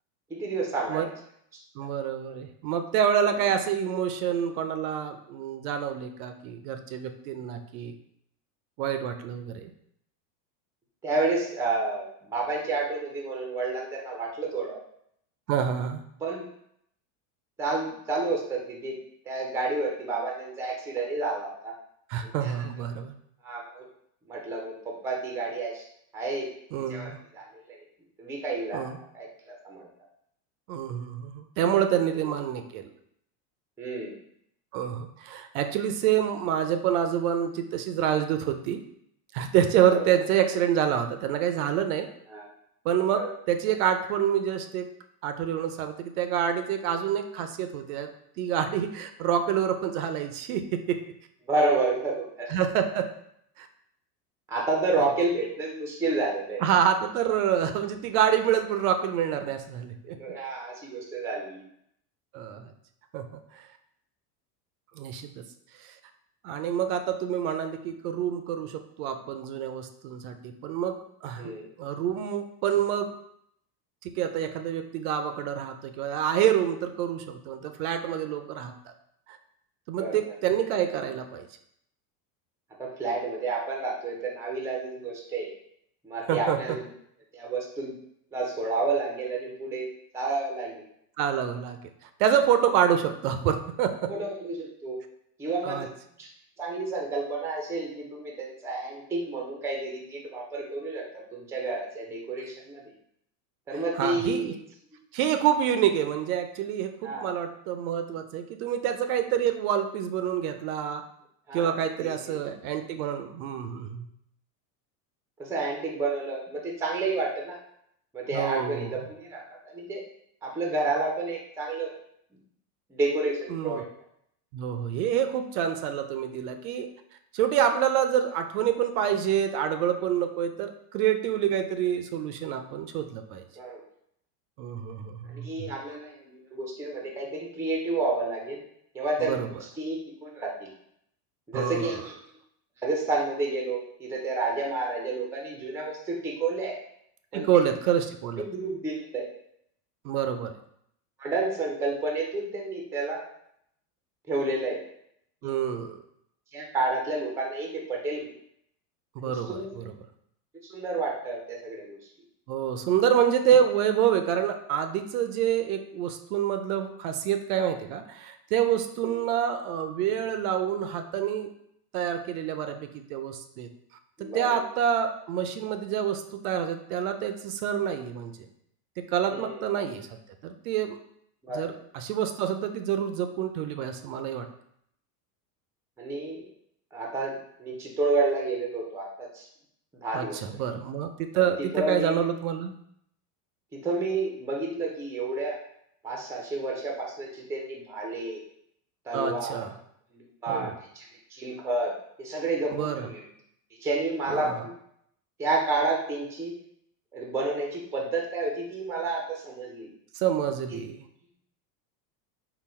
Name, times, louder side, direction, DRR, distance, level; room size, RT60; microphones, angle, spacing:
voice 1, 0.3-1.1 3.4-3.5 11.0-14.8 16.2-16.4 17.6-19.0 19.3-21.7 22.2-22.5 23.4-23.9 24.3-25.8 26.1-26.5 26.9-27.8 28.2-29.9 32.2-32.3 33.8-34.1 40.0-40.1 42.3-42.5 43.1-43.3 51.4-52.5 54.5-56.6 60.1-61.6 71.4-71.7 80.0-80.2 82.8-85.5 86.0-86.9 87.3-87.9 88.3-89.9 90.1-90.8 94.1-95.0 95.4-95.8 96.2-96.3 96.6-102.8 103.7-104.5 107.0-107.3 111.5-112.4 115.4-117.6 118.1-120.0 120.4-121.9 122.9-123.8 133.5-133.8 135.3-138.6 138.9-140.7 141.5-142.1 142.8-146.8 147.3-147.5 148.4-149.3 151.2-153.2 154.3-154.8 155.4-155.5 156.5-158.3 159.2-159.9 160.6-162.0 169.0-169.2 174.2-174.6 179.3-179.7 181.4-181.7 186.0-186.5 186.9-189.5 190.0-190.6 191.3-191.5 191.7-192.2 193.7-195.6 196.0-198.4 199.1-199.6 200.1-200.7 200.9-201.0 201.3-201.9 202.2-203.3 203.8-204.7 205.4-206.5 207.1-209.9, right 3 dB, 5° right, -1 dB, 0.4 m, -30 dB
voice 2, 1.8-7.9 8.8-9.7 15.5-16.0 22.1-23.1 26.7-27.2 28.7-29.0 30.7-32.9 34.7-38.8 39.3-42.1 42.8-44.9 45.2-48.1 48.4-51.0 52.5-53.1 53.6-53.7 55.0-55.1 56.6-60.2 62.3-62.6 63.1-63.6 65.0-65.3 65.8-65.9 66.4-71.5 71.8-73.1 74.0-78.7 79.9-81.5 86.3-86.8 91.2-91.8 92.2-94.1 95.6-95.9 104.0-104.5 105.1-111.0 111.5-114.1 118.3-119.0 123.5-123.8 124.5-126.9 127.3-133.4 134.6-135.7 139.2-139.5 141.5-142.0 147.3-148.4 150.0-150.5 155.4-156.0 159.2-159.9 162.5-171.5 171.9-173.7 174.2-178.3 179.1-181.0 181.5-184.5 190.1-192.7 199.1-199.7 200.5-200.7 202.7-203.1 204.3-204.6 210.1-211.0, right 9 dB, 65° right, 8 dB, 0.6 m, -27 dB
3.9 x 2.2 x 4.2 m, 0.71 s
supercardioid pair, 130°, 48 cm